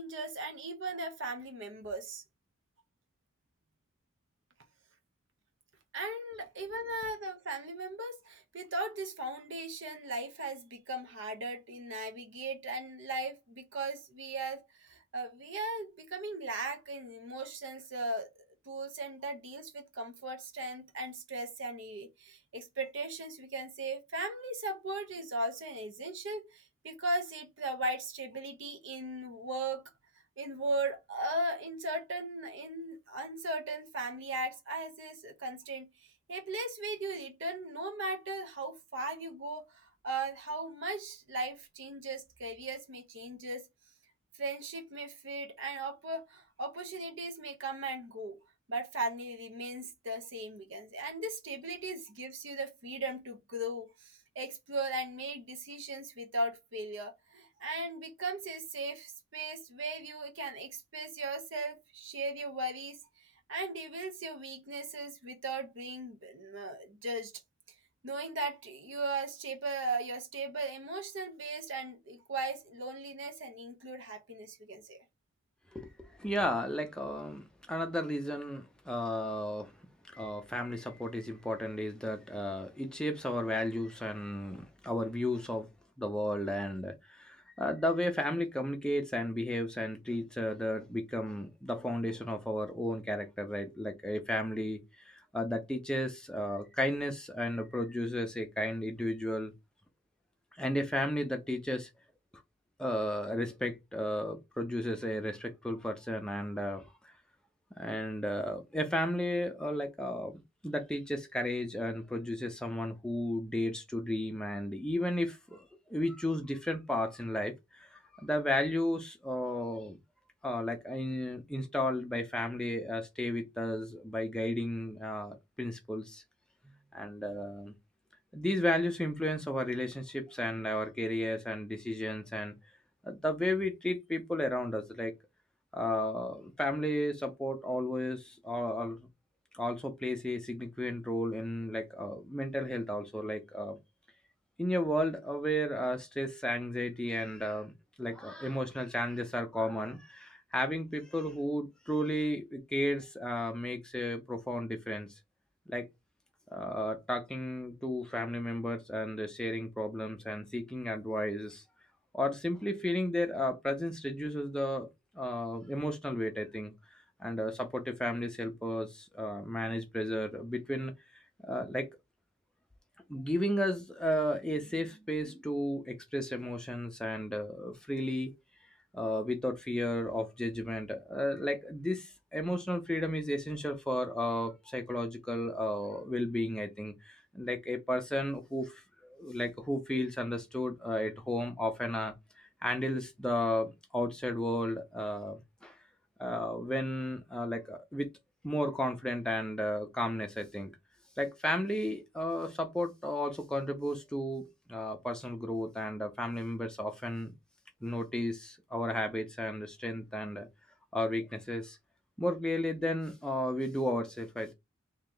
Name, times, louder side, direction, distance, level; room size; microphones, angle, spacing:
voice 1, 0.0-2.2 5.9-18.3 18.7-29.8 30.4-35.9 36.3-43.6 44.3-48.4 48.7-63.0 63.2-67.3 68.0-75.0, right 2 dB, 65° right, 0.9 m, -38 dB
voice 2, 75.7-79.7 80.1-85.7 86.0-99.5 100.6-101.9 102.8-106.9 107.8-110.3 110.6-120.0 120.4-126.2 126.6-127.7 128.3-132.5 133.0-135.1 135.7-139.0 139.5-143.8 144.6-147.7 148.0-155.1 155.7-155.9 156.5-161.6 162.1-164.9 165.1-166.7 167.2-170.9 171.4-172.0 173.1-178.4 178.9-195.7 196.2-198.1 198.4-200.7 201.2-207.3 207.8-210.5 210.9-211.8 212.2-214.5, left 1 dB, 5° left, 0.6 m, -34 dB
3.2 x 2.9 x 3.8 m
head